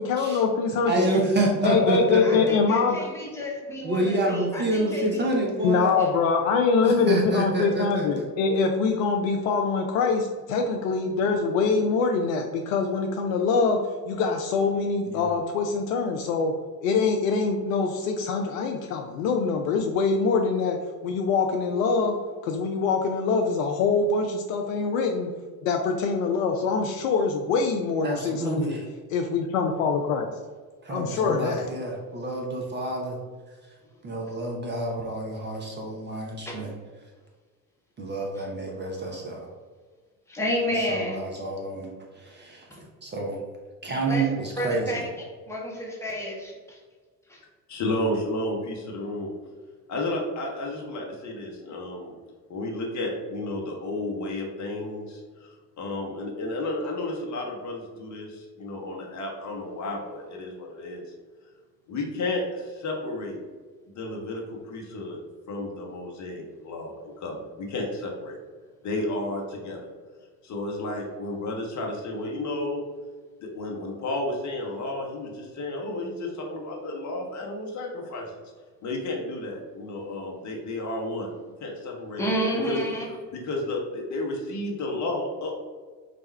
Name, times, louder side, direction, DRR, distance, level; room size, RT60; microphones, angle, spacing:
voice 1, 0.0-1.2 1.6-3.0 5.6-13.8 14.0-16.5 16.8-20.8 21.0-22.1 22.4-25.3 25.6-28.8 29.1-30.3 30.9-31.7, left 4 dB, 55° left, 3 dB, 0.5 m, -24 dB
voice 2, 0.9-2.6 3.8-5.9 6.8-8.0 15.1-15.2 28.0-28.8 30.8-33.2 34.0-36.7 38.0-39.5 40.9-41.9 42.1-42.7 43.0-43.4 43.8-45.0, right 2 dB, 20° right, -1 dB, 0.7 m, -28 dB
voice 3, 2.2-5.2 6.0-6.1 36.5-36.6 38.4-38.5 40.3-41.2 42.7-42.8 44.0-44.3 44.6-46.8 47.3-47.4 82.2-83.0, equal, 5° left, -3 dB, 1.0 m, -31 dB
voice 4, 47.7-49.3 49.9-52.2 52.5-61.0 61.9-63.4 63.9-65.2 65.5-68.4 68.8-69.9 70.4-72.8 73.4-78.4 78.8-81.3 81.6-82.2 82.6-82.8 83.3-85.5, left 2 dB, 35° left, 0 dB, 0.9 m, -32 dB
5.0 x 2.3 x 3.2 m, 1.5 s
figure-of-eight pair, 60°, 49 cm